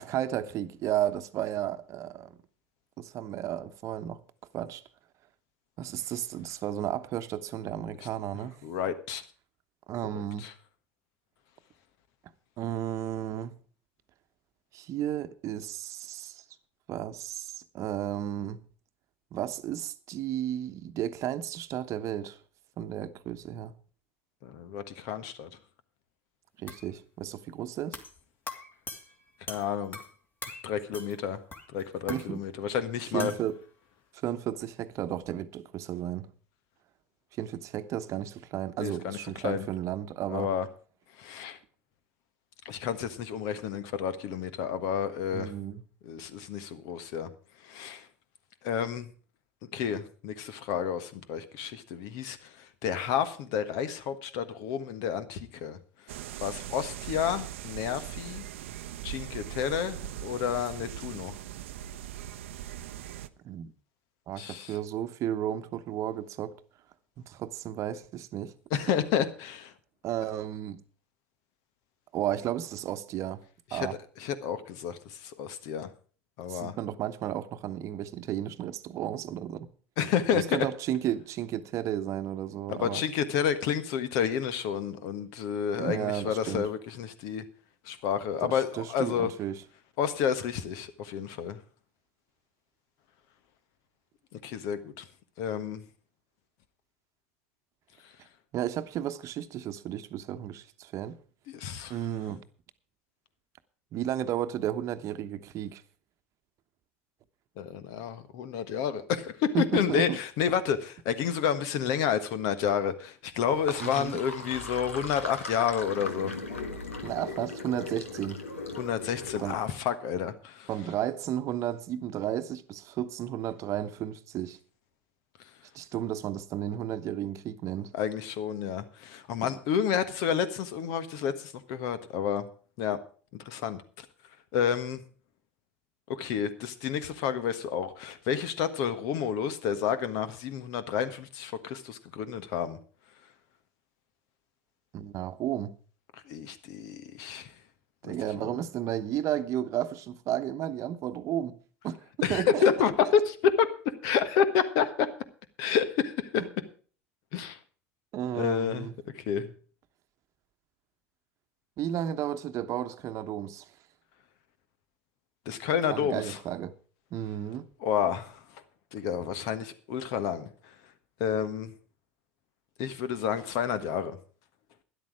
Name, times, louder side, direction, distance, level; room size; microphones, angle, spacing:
voice 1, 0.0-2.4 3.0-4.2 4.5-4.8 5.8-8.6 9.9-10.5 12.6-13.6 14.7-16.4 16.9-18.6 19.3-22.4 22.8-23.7 26.6-28.0 32.1-32.4 33.1-33.6 34.2-36.3 37.4-40.5 45.3-45.8 63.4-63.7 64.3-66.5 67.2-68.9 70.0-70.8 72.1-73.4 73.7-74.0 76.5-79.7 80.3-83.0 85.8-86.7 88.4-89.6 98.5-101.2 101.9-102.4 103.9-105.8 109.5-110.2 113.8-114.2 117.0-118.4 119.4-119.6 120.7-124.6 125.7-127.9 144.9-145.8 148.0-151.6 151.8-152.0 152.3-152.7 156.4-156.5 158.1-158.9 161.8-163.7 165.9-166.7 167.1-167.7, right 11 dB, 45° right, 1.0 m, -33 dB
voice 2, 8.6-9.2 10.1-10.5 24.4-25.5 29.5-30.0 30.6-31.4 31.7-33.3 38.8-39.2 39.4-39.6 40.3-40.7 41.2-41.6 42.6-45.5 46.0-47.3 47.6-48.1 48.6-49.1 49.7-55.8 56.4-58.4 59.0-61.3 64.4-64.8 68.7-69.7 73.7-73.9 74.2-75.9 76.4-76.8 80.0-80.7 82.7-87.4 87.8-89.3 90.0-91.6 94.3-95.0 95.4-95.8 101.5-101.9 107.6-116.3 118.8-120.7 127.9-132.5 132.8-133.0 133.4-134.0 134.5-135.0 136.1-142.8 146.3-147.5 148.0-148.1 152.2-155.1 155.6-156.4 157.3-157.6 158.3-158.9 159.1-159.5 165.4-166.4 167.8-168.4 168.9-170.5 171.2-171.7 172.8-174.2, left 8 dB, 60° left, 1.4 m, -30 dB
sound 1, 26.7-26.9 27.9-28.2 28.5-30.2 30.4-30.7 30.9-31.2 31.5-32.3 33.2-33.5, left 2 dB, 30° left, 2.4 m, -42 dB
sound 2, 56.1-63.3, right 12 dB, 75° right, 0.7 m, -40 dB
Sink (filling or washing), 113.4-119.7, left 3 dB, 90° left, 1.5 m, -38 dB
12.5 x 10.5 x 4.9 m
hypercardioid pair, 75°, 7 cm